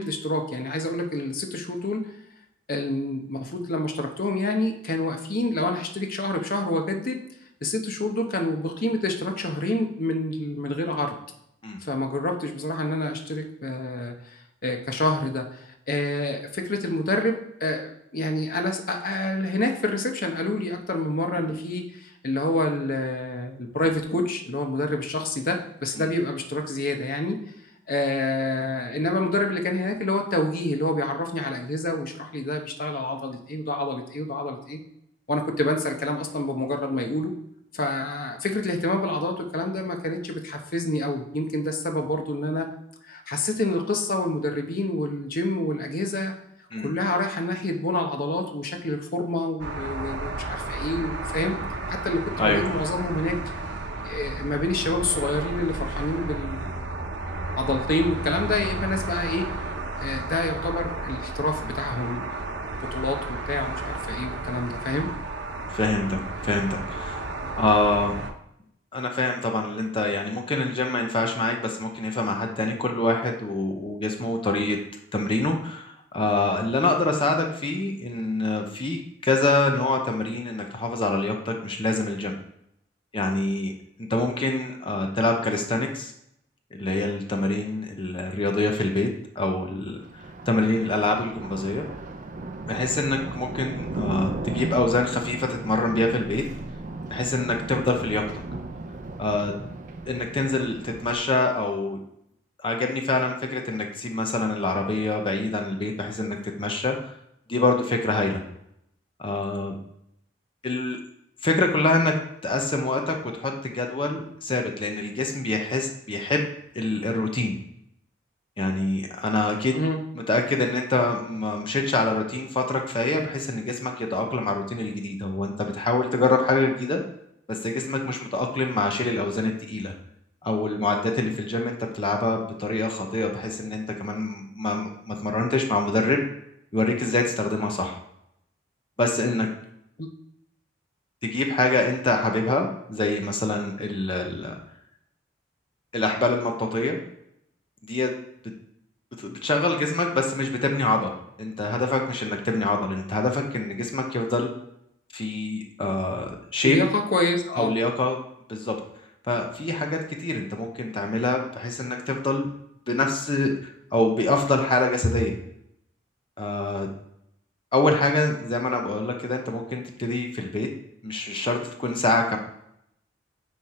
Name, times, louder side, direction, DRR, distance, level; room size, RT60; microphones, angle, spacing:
voice 1, 0.0-2.1 2.7-7.2 7.6-11.2 11.8-14.1 14.6-15.6 15.9-27.4 27.9-34.8 35.3-37.3 37.7-42.7 43.0-46.3 46.8-51.6 51.9-53.4 54.0-56.7 57.6-59.5 60.0-62.3 62.8-65.1 119.7-120.0 140.0-140.1 156.6-157.7, left 2 dB, 55° left, 5 dB, 0.9 m, -27 dB
Dutch highway near Utrecht, 49.6-68.3, right 2 dB, 80° right, 0.8 m, -32 dB
voice 2, 65.7-67.3 67.6-68.1 68.9-74.8 75.1-82.3 83.1-83.7 84.0-86.1 86.7-89.1 89.4-91.9 92.7-96.4 97.1-98.4 99.2-99.5 100.1-102.0 102.6-107.1 107.5-108.4 109.2-109.8 110.6-111.0 111.4-112.1 112.4-116.5 116.7-117.6 118.6-119.8 120.3-127.0 127.5-129.9 130.4-136.2 136.7-138.0 139.0-139.5 141.2-144.5 145.9-147.0 147.9-148.1 149.2-151.1 151.4-154.5 155.1-156.8 157.6-158.2 158.5-158.8 159.3-162.5 162.9-165.3 166.4-166.9 167.7-170.7 171.0-172.4, left 2 dB, 30° left, 4 dB, 0.7 m, -25 dB
Thunder, 90.0-101.1, right 2 dB, 45° right, 0.6 m, -35 dB
9.5 x 3.3 x 4.3 m, 0.75 s
head